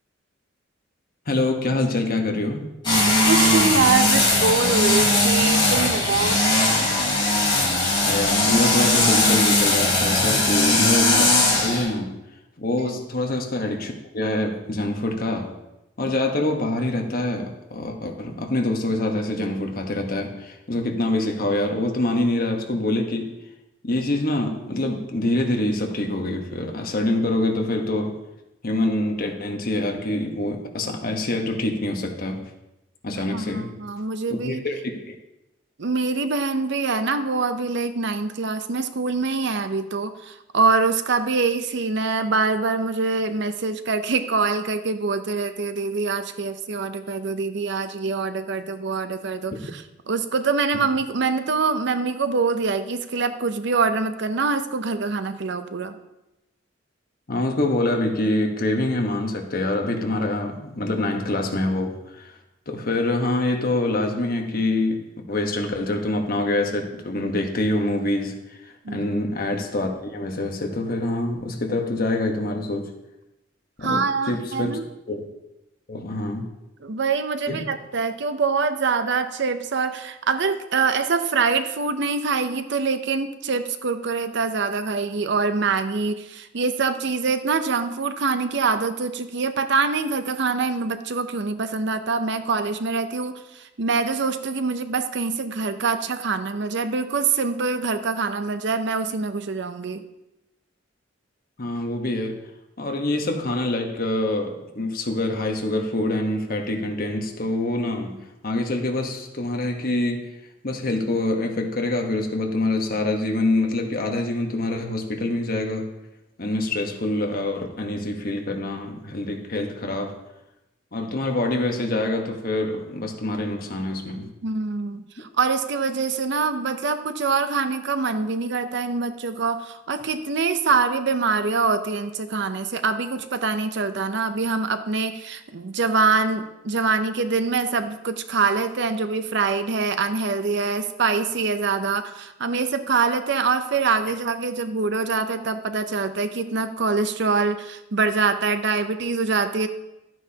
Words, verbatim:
Hello, क्या हाल चाल, क्या कर रही हो? कुछ नहीं यार, बस बोर हो रही थी। तुम बताओ। अरे यार, मैं थोड़ा सा फिजिकल वीकर यार, थोड़ा सा स्कूल में वही है ना, वो थोड़ा सा उसका एडिक्शन हो गया है जंक फूड का। और ज़्यादातर वो बाहर ही रहता है और अप- अपने दोस्तों के साथ ऐसे जंक फूड खाते रहता है। उसको कितना भी सिखाओ यार, वो तो मान ही नहीं रहा है। उसको बोले कि ये चीज़ ना, मतलब धीरे धीरे ही सब ठीक होगी, फिर सडन करोगे तो फिर तो ह्यूमन टेंडेंसी है यार कि वो ऐसा ऐसे है तो ठीक नहीं हो सकता अचानक से। हाँ हाँ, मुझे तो भी। धीरे धीरे ठीक। मेरी बहन भी है ना, वो अभी लाइक नाइन्थ क्लास में स्कूल में ही है अभी तो। और उसका भी यही सीन है, बार बार मुझे मैसेज करके कॉल करके बोलते रहती है, दीदी आज के एफ सी ऑर्डर कर दो, दीदी आज ये ऑर्डर कर दो, वो ऑर्डर कर दो। उसको तो मैंने मम्मी को मैंने तो मम्मी को बोल दिया है कि इसके लिए आप कुछ भी ऑर्डर मत करना और इसको घर का खाना खिलाओ पूरा। हाँ, उसको बोला भी कि क्रेविंग है, मान सकते हैं यार, अभी तुम्हारा मतलब नाइन्थ क्लास में है वो। तो फिर हाँ, ये तो लाजमी है कि वेस्टर्न कल्चर तुम अपनाओगे, ऐसे तुम देखते ही हो मूवीज़ एंड एड्स तो आती हैं वैसे वैसे, तो फिर हाँ उसकी तरफ तो जाएगा ही तुम्हारा सोच। और हाँ चिप्स है विप्स ना। तो, तो हाँ। वही मुझे भी लगता है कि वो बहुत ज्यादा चिप्स और अगर अ, ऐसा फ्राइड फूड नहीं खाएगी तो लेकिन चिप्स कुरकुरे इतना ज्यादा खाएगी और मैगी, ये सब चीजें इतना जंक फूड खाने की आदत हो चुकी है। पता नहीं घर का खाना इन बच्चों को क्यों नहीं पसंद आता। मैं कॉलेज में रहती हूँ, मैं तो सोचती हूँ कि मुझे बस कहीं से घर का अच्छा खाना मिल जाए, बिल्कुल सिंपल घर का खाना मिल जाए, मैं उसी में खुश हो जाऊंगी। हाँ वो भी है। और ये सब खाना like sugar, high sugar food and fatty contents, तो वो ना आगे चल के बस तुम्हारा है कि बस हेल्थ को इफेक्ट करेगा। फिर उसके बाद तुम्हारा सारा जीवन, मतलब कि आधा जीवन तुम्हारा हॉस्पिटल में ही जाएगा। एंड स्ट्रेसफुल और अनईजी फील करना, हेल्थ हेल्थ खराब, और तुम्हारा बॉडी वैसे जाएगा तो फिर बस तुम्हारे नुकसान है उसमें। हम्म और इसके वजह से ना मतलब कुछ और खाने का मन भी नहीं करता इन बच्चों का। और कितने सारी बीमारियां होती हैं इनसे खाने से, अभी कुछ पता नहीं चलता ना। अभी हम अपने जवान जवानी के दिन में सब कुछ खा लेते हैं जो भी फ्राइड है, अनहेल्दी है, स्पाइसी है ज्यादा, हम ये सब खा लेते हैं। और फिर आगे जाके जब बूढ़े हो जाते हैं तब पता चलता है कि इतना कोलेस्ट्रॉल बढ़ जाता है, डायबिटीज हो जाती है।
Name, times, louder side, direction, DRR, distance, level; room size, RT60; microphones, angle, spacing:
voice 1, 1.3-2.7 8.0-11.3 11.6-12.1 12.6-15.5 16.0-23.3 23.8-28.2 28.6-32.4 33.0-33.7 34.3-35.2 57.3-62.4 62.7-72.9 73.8-74.8 75.1-75.2 75.9-76.5 77.5-77.7 101.6-102.4 102.8-110.4 110.6-115.9 116.4-120.2 120.9-124.3, left 2 dB, 50° left, 3 dB, 1.2 m, -25 dB
sound 1, 2.8-11.8, left 1 dB, 25° left, 4.0 m, -19 dB
voice 2, 3.3-6.4 33.3-34.6 35.8-56.0 68.8-69.1 73.8-74.8 76.8-93.4 93.8-100.0 124.4-149.7, right 4 dB, 65° right, 10 dB, 0.6 m, -24 dB
12.5 x 9.1 x 2.9 m, 0.95 s
head